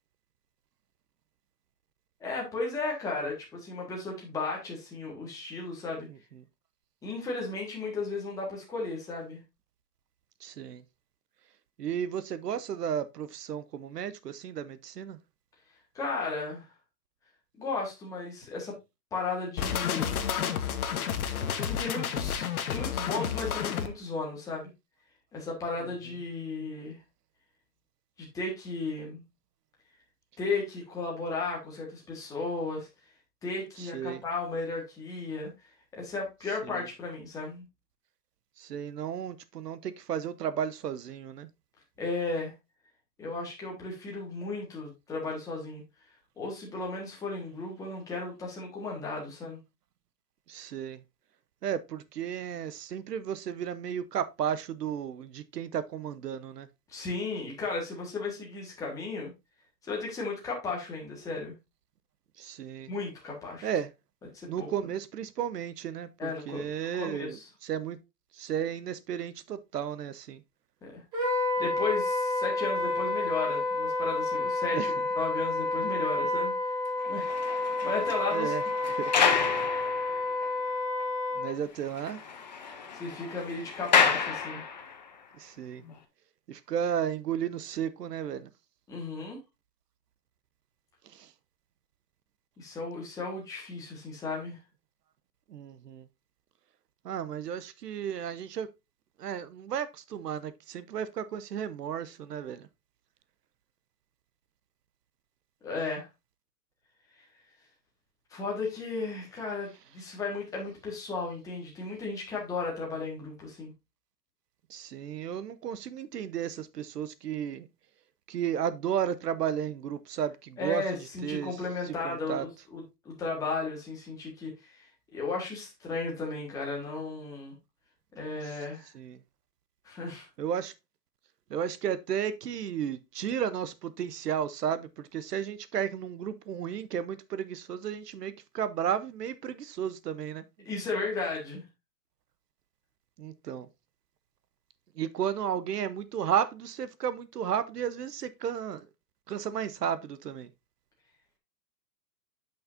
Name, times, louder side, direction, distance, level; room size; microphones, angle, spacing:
voice 1, 2.2-6.1 7.0-9.4 15.9-16.7 17.6-18.7 19.1-20.2 21.6-24.7 25.3-27.0 28.2-29.2 30.4-32.9 33.4-35.5 35.9-37.6 42.0-42.5 43.2-45.8 46.4-49.6 56.9-59.3 59.8-61.5 62.9-63.7 64.3-64.7 66.2-66.7 67.0-67.5 70.8-71.0 71.6-76.5 77.1-78.5 82.9-84.6 88.9-89.4 92.6-94.6 105.6-106.1 107.2-107.3 108.3-113.7 120.6-127.5 128.1-128.9 129.8-130.3 140.6-141.6, left 3 dB, 5° left, 1.4 m, -35 dB
voice 2, 10.4-10.8 11.8-15.2 33.8-34.2 36.6-36.8 38.6-41.5 50.5-51.0 51.6-56.7 62.4-62.9 63.6-63.9 64.5-68.0 68.3-70.4 74.7-74.9 78.3-78.6 78.9-79.1 81.3-82.2 85.4-85.8 86.5-88.5 91.1-91.3 95.5-96.1 97.0-98.7 99.2-102.7 114.7-117.7 118.3-120.8 121.2-121.6 121.9-122.4 128.4-128.6 128.9-129.2 130.4-130.7 131.5-140.4 143.2-143.7 145.0-148.9 149.3-150.5, right 9 dB, 70° right, 0.9 m, -33 dB
sound 1, 19.6-23.9, left 8 dB, 55° left, 1.0 m, -31 dB
Wind instrument woodwind instrument, 71.1-81.5, left 2 dB, 10° right, 0.8 m, -30 dB
sound 2, 77.0-80.7 81.0-81.1 81.5-81.6 81.8-85.1 85.8-86.0, left 6 dB, 25° left, 0.6 m, -30 dB
9.0 x 5.6 x 2.5 m
hypercardioid pair, 165°, 50 cm